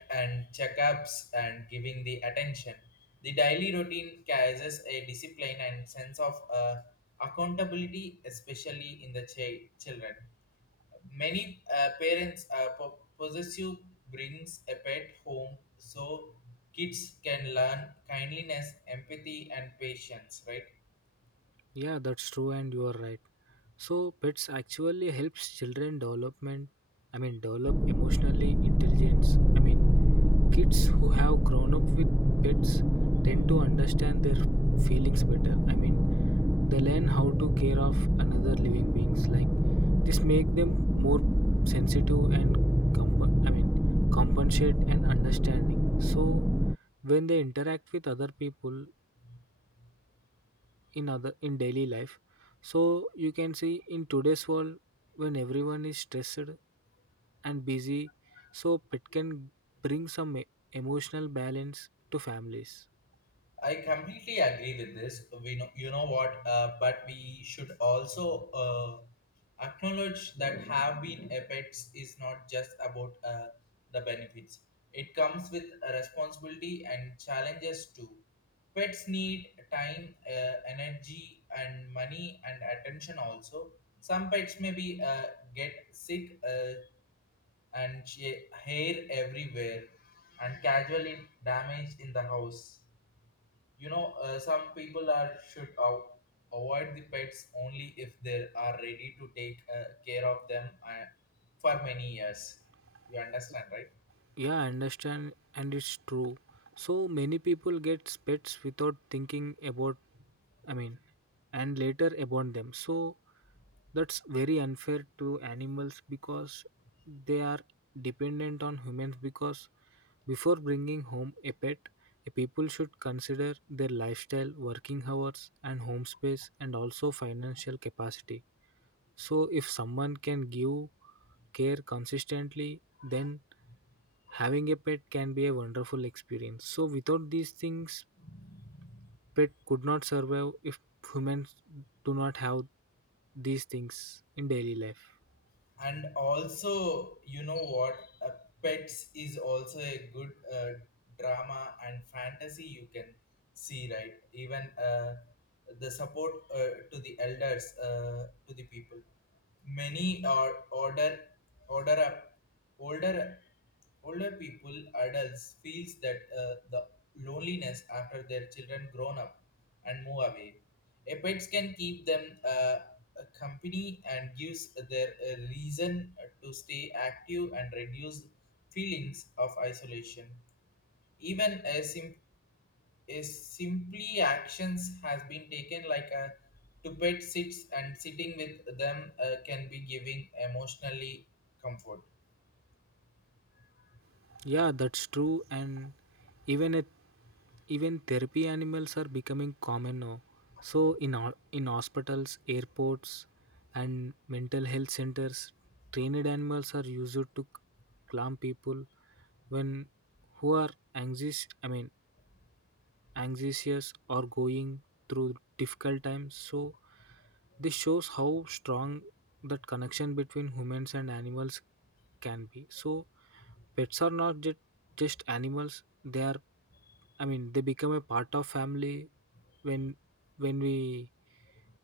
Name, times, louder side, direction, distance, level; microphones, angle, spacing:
voice 1, 0.0-2.8 3.2-6.9 7.2-10.3 11.0-16.4 16.7-20.7 49.3-49.4 63.6-69.1 69.6-73.6 73.9-74.5 74.9-78.2 78.8-83.8 84.0-86.9 87.7-90.0 90.3-92.8 93.8-96.2 96.5-101.1 101.6-102.6 103.1-103.9 133.0-133.1 138.3-139.1 145.8-150.8 151.2-153.1 153.6-155.2 155.7-159.0 159.6-161.3 161.7-162.3 162.8-163.4 164.0-166.9 167.1-169.4 169.8-170.6 171.1-178.3 178.8-180.4 181.2-182.2 183.1-186.4 186.8-191.2 191.6-192.0 200.6-200.7, left 3 dB, 45° left, 5.9 m, -35 dB
voice 2, 21.7-23.2 23.8-26.7 27.1-29.8 30.5-32.1 32.4-32.8 33.2-34.4 34.8-36.0 36.6-39.5 40.0-41.2 41.7-42.6 42.9-43.7 44.1-46.4 47.0-48.9 50.9-52.2 52.6-54.8 55.2-56.6 57.4-58.1 58.5-59.5 59.8-60.4 60.7-61.9 62.1-62.8 104.4-106.4 106.8-110.0 110.6-111.0 111.5-113.1 113.9-116.6 117.1-117.6 117.9-119.7 120.3-121.8 122.4-128.4 129.2-130.9 131.5-133.4 134.3-138.0 139.4-140.8 141.0-142.7 143.3-145.1 194.4-195.9 196.5-196.9 197.7-200.2 200.6-203.2 203.7-205.5 205.9-207.5 208.1-208.9 209.5-209.9 210.3-211.9 213.1-214.8 215.1-216.7 217.6-219.1 219.4-221.6 222.2-223.0 223.8-224.5 225.0-226.4 227.2-229.1 229.6-229.9 230.4-231.1, right 2 dB, 70° right, 3.5 m, -33 dB
sound 1, 27.7-46.8, equal, 5° right, 0.9 m, -24 dB
head